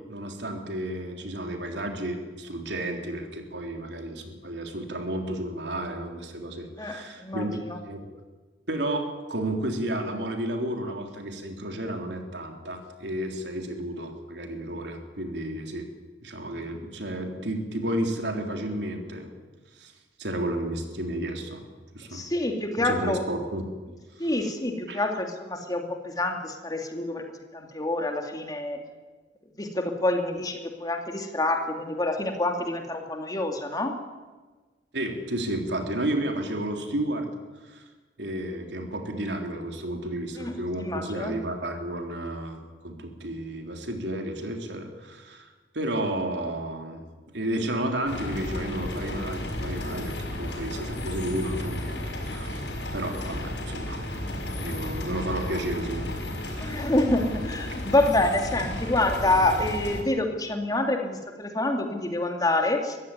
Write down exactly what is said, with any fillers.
nonostante ci siano dei paesaggi struggenti, perché poi magari sul, sul tramonto, sul mare, queste cose Eh, immagino. bellissime. Però comunque sia la mole di lavoro una volta che sei in crociera non è tanta e sei seduto magari per ore, quindi sì, diciamo che cioè, ti, ti puoi distrarre facilmente, se era quello che mi, che mi hai chiesto, giusto? Sì, più che Non so se ho altro, risposto. sì, sì, più che altro insomma sia un po' pesante stare seduto per così tante ore, alla fine, visto che poi mi dici che puoi anche distrarti, quindi poi alla fine può anche diventare un po' noioso, no? Sì, sì, sì, infatti, no, io prima facevo lo steward, eh, che è un po' più dinamico da questo punto di vista, perché Mm, comunque sia devi immagino. parlare con, eh, con tutti i passeggeri, eccetera, eccetera. Però, e c'erano tanti che dicevano io non lo farei mai, non lo farei mai, perché comunque sei sempre seduto, e- però vabbè, insomma, io me lo farò piacere sicuro. Va bene, senti, guarda, eh, vedo che c'è mia madre che mi sta telefonando, quindi devo andare.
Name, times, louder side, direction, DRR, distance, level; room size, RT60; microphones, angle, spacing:
voice 1, 0.1-7.6 7.8-8.0 8.7-15.9 16.2-19.3 19.8-19.9 20.2-21.6 21.9-22.2 22.8-23.6 24.9-25.0 34.9-37.3 37.6-37.8 38.2-45.5 45.7-47.0 47.3-52.6 52.9-54.0 54.5-56.7, right 1 dB, 80° right, 3 dB, 3.5 m, -32 dB
voice 2, 6.8-7.8 22.1-23.2 24.2-28.8 29.6-34.0 40.3-41.4 54.2-54.8 56.6-63.0, left 2 dB, 20° left, 4 dB, 2.5 m, -27 dB
sound 1, 48.1-60.0, left 1 dB, 85° left, 5.7 m, -33 dB
23.0 x 15.0 x 9.8 m, 1.3 s
head